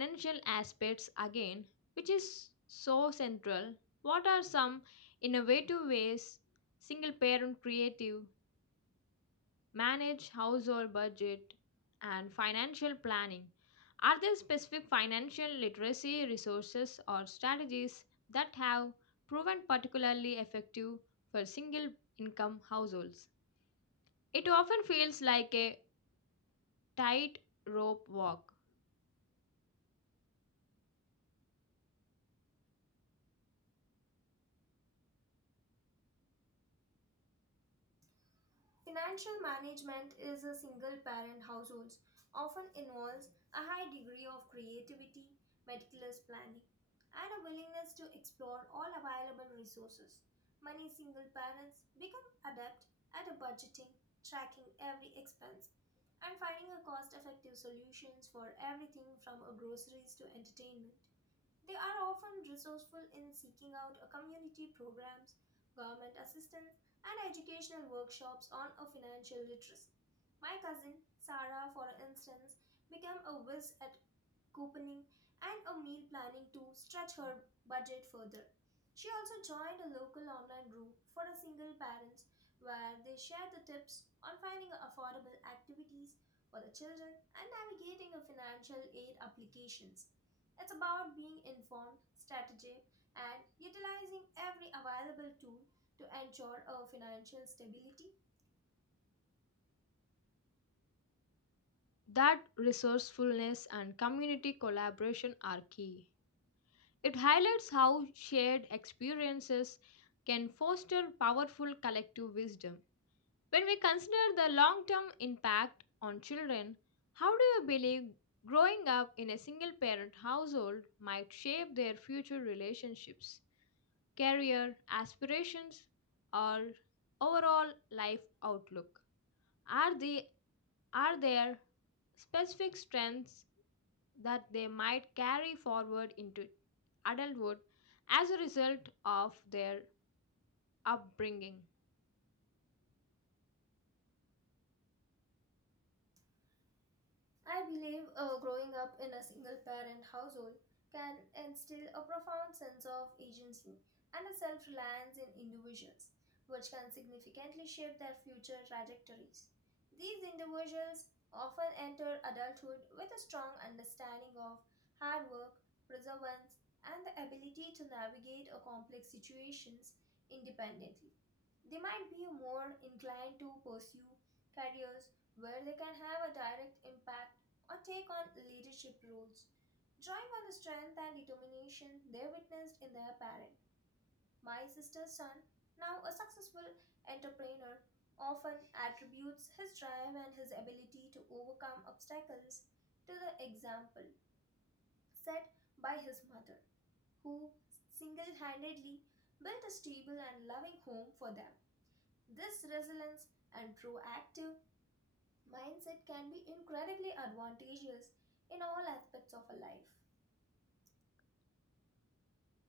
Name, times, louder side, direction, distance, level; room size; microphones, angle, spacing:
voice 1, 0.0-1.7 2.0-3.8 4.0-6.3 6.9-8.3 9.7-11.4 12.0-13.5 14.0-18.0 18.3-18.9 19.3-21.0 21.3-21.9 22.2-23.1 24.3-25.8 27.0-27.3 27.7-28.4 102.1-106.0 107.0-109.7 110.3-112.8 113.5-115.7 116.0-116.8 117.2-118.1 118.4-123.4 124.2-125.8 126.3-126.7 127.2-128.8 129.7-130.2 130.9-131.6 132.3-133.3 134.2-136.5 137.0-137.6 138.1-139.8 140.8-141.6, left 6 dB, 90° left, 0.7 m, -35 dB
voice 2, 38.9-45.4 45.7-46.7 47.1-50.2 50.6-52.8 53.1-54.0 54.2-55.7 56.2-61.0 61.6-65.3 65.8-66.7 67.0-69.9 70.4-72.5 72.9-74.0 74.5-78.5 79.0-86.1 86.5-90.0 90.6-92.0 92.3-92.8 93.1-95.7 96.0-98.1 147.4-150.6 150.9-153.8 154.1-156.0 156.5-159.5 159.9-161.0 161.3-164.6 165.0-165.6 165.9-166.5 166.8-169.9 170.3-171.1 171.6-174.2 174.5-175.1 175.4-177.3 177.7-179.4 180.0-183.6 184.4-185.4 185.8-187.8 188.2-192.6 193.1-194.2 195.2-195.5 195.8-196.6 197.2-197.6 197.9-199.0 199.4-201.6 202.3-203.3 203.5-204.6 205.5-208.1 208.5-209.9, right 1 dB, 15° right, 1.8 m, -49 dB
6.8 x 5.4 x 5.2 m
head